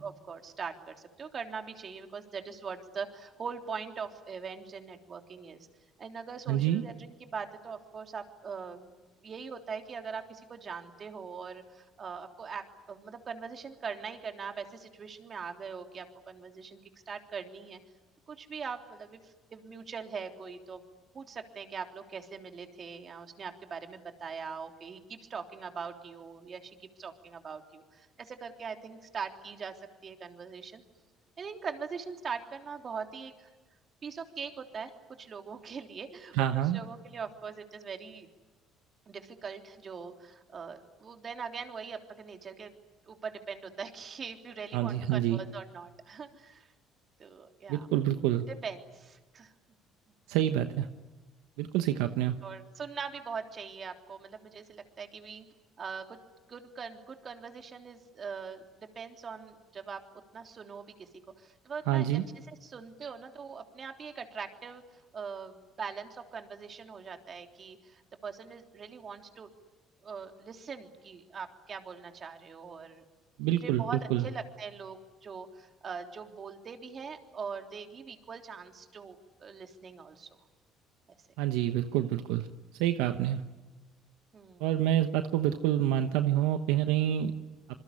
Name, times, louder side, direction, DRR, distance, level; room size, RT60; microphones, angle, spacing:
voice 1, 0.0-5.6 6.0-8.9 9.2-16.8 17.1-17.8 18.3-20.8 21.1-30.8 31.4-33.5 34.0-36.3 36.7-38.3 39.1-42.7 43.1-46.7 47.2-47.9 48.6-49.5 52.4-55.5 55.8-56.2 56.5-61.1 61.4-62.0 62.5-64.8 65.1-69.5 70.0-73.0 73.4-80.3 84.3-84.7, right 5 dB, 40° right, 5 dB, 3.4 m, -42 dB
voice 2, 6.5-6.8 36.3-36.8 44.7-45.4 47.7-48.5 50.3-50.9 51.6-52.4 61.9-62.2 73.4-73.8 74.1-74.3 81.4-82.5 82.8-83.4 84.6-87.3, right 12 dB, 85° right, 9 dB, 1.1 m, -27 dB
27.0 x 22.0 x 10.0 m, 1.2 s
supercardioid pair, 85°, 0 cm